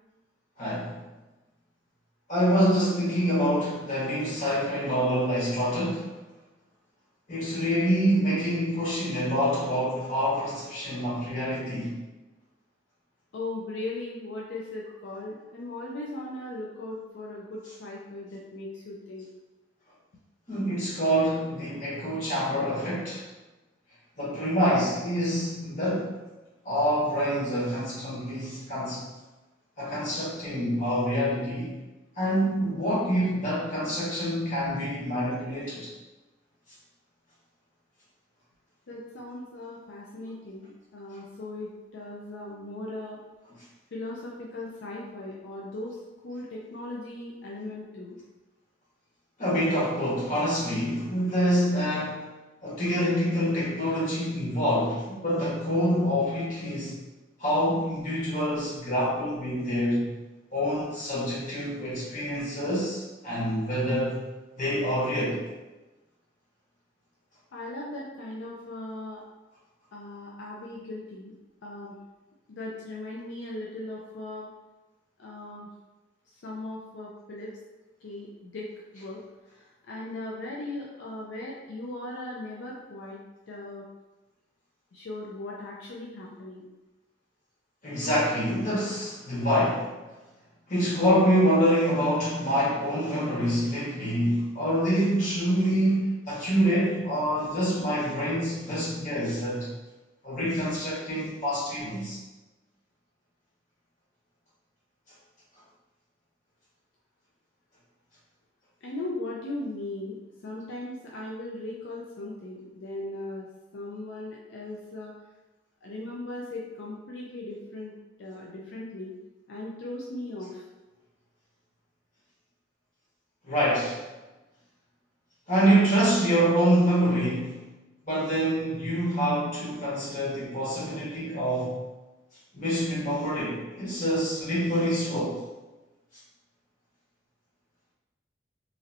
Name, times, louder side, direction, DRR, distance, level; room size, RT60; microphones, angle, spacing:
voice 1, 0.6-1.0 2.3-6.0 7.3-11.9 20.5-23.2 24.2-26.1 26.6-29.0 29.8-31.7 32.2-35.9 49.4-52.2 52.6-56.9 57.4-60.1 60.5-64.2 64.5-65.4 87.8-89.9 90.7-99.7 100.2-102.2 123.4-124.0 125.5-127.6 128.0-131.8 132.5-135.3, equal, 40° left, -9 dB, 1.4 m, -26 dB
voice 2, 13.3-19.3 38.9-40.7 40.9-43.2 43.9-46.0 46.2-48.2 67.5-69.2 69.9-71.3 71.6-72.0 72.5-74.5 75.2-75.7 76.3-77.5 78.0-78.7 78.9-79.2 79.5-83.2 83.5-83.8 84.9-86.7 108.8-110.2 110.4-113.5 113.7-115.1 115.8-117.9 118.2-119.1 119.5-120.6, left 2 dB, 80° left, -3 dB, 0.4 m, -38 dB
3.1 x 2.6 x 2.6 m, 1.1 s
head